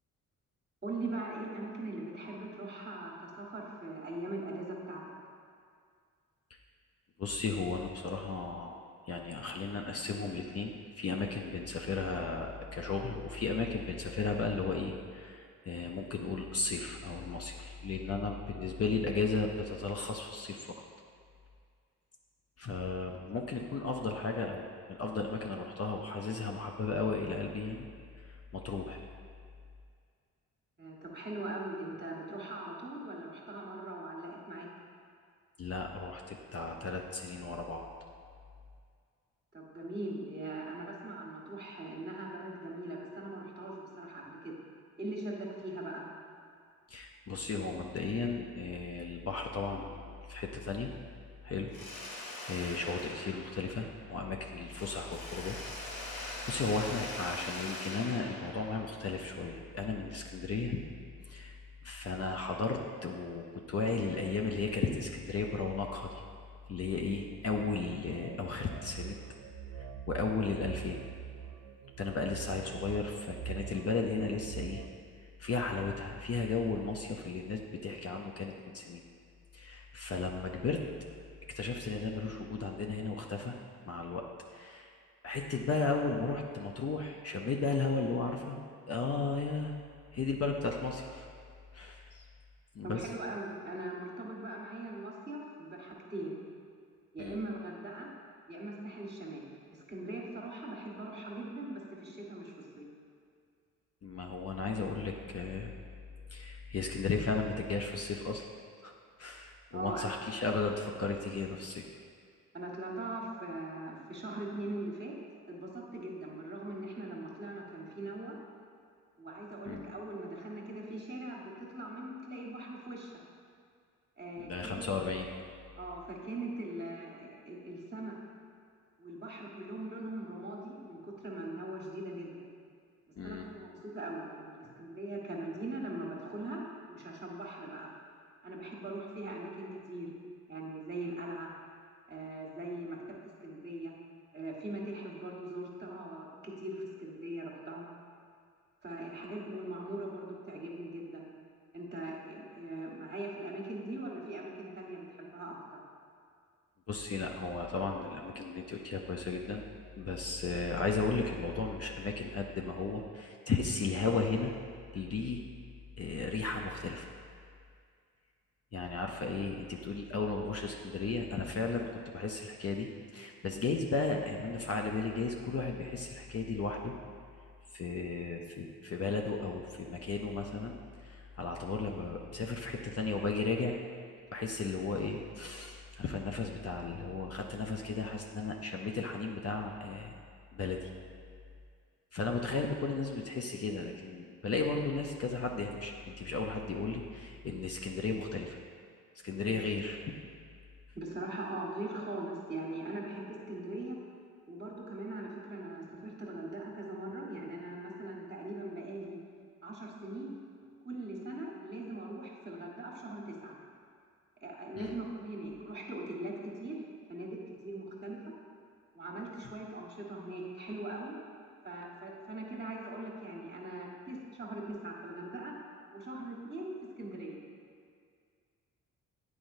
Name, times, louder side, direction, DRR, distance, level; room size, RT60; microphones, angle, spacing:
voice 1, 0.8-5.0 30.8-34.7 39.5-44.6 45.0-46.0 92.8-96.4 97.1-98.1 98.5-102.9 109.7-110.2 112.5-115.2 115.5-118.4 119.2-123.1 124.2-124.9 125.7-128.2 129.0-132.5 133.2-137.9 138.4-140.1 140.5-141.5 142.1-143.0 143.4-143.9 144.3-147.8 148.8-151.3 151.7-155.8 200.9-204.0 204.5-209.2 209.6-210.4 210.8-213.6 214.4-216.8 217.1-218.3 218.9-221.2 221.6-225.6 225.9-227.4, right 1 dB, 25° right, -2 dB, 1.5 m, -41 dB
voice 2, 7.2-20.7 22.6-27.9 28.2-29.1 35.6-37.9 46.9-50.9 51.4-55.6 56.1-60.8 61.3-61.6 61.8-66.2 66.7-69.2 69.8-71.0 72.0-74.8 75.4-79.0 79.5-80.8 81.5-83.6 83.9-84.9 85.2-88.6 88.9-89.8 90.1-91.3 91.7-92.2 92.7-93.0 97.2-97.4 104.0-105.7 106.3-108.5 108.8-108.9 109.2-111.9 119.7-119.9 124.4-125.3 133.2-133.4 156.9-159.6 160.0-164.5 164.9-165.4 166.0-167.1 168.7-171.9 172.1-176.9 177.7-183.8 184.3-190.1 190.5-190.9 192.1-198.5 199.2-200.2 214.8-215.0, left 4 dB, 40° left, 2 dB, 0.6 m, -35 dB
Mechanisms, 51.7-54.3 54.7-59.5, left 1 dB, 70° left, 1.2 m, -43 dB
sound 1, 67.5-74.9, right 9 dB, 60° right, 0.5 m, -44 dB
8.6 x 4.8 x 2.7 m, 2.1 s
hypercardioid pair, 40°, 37 cm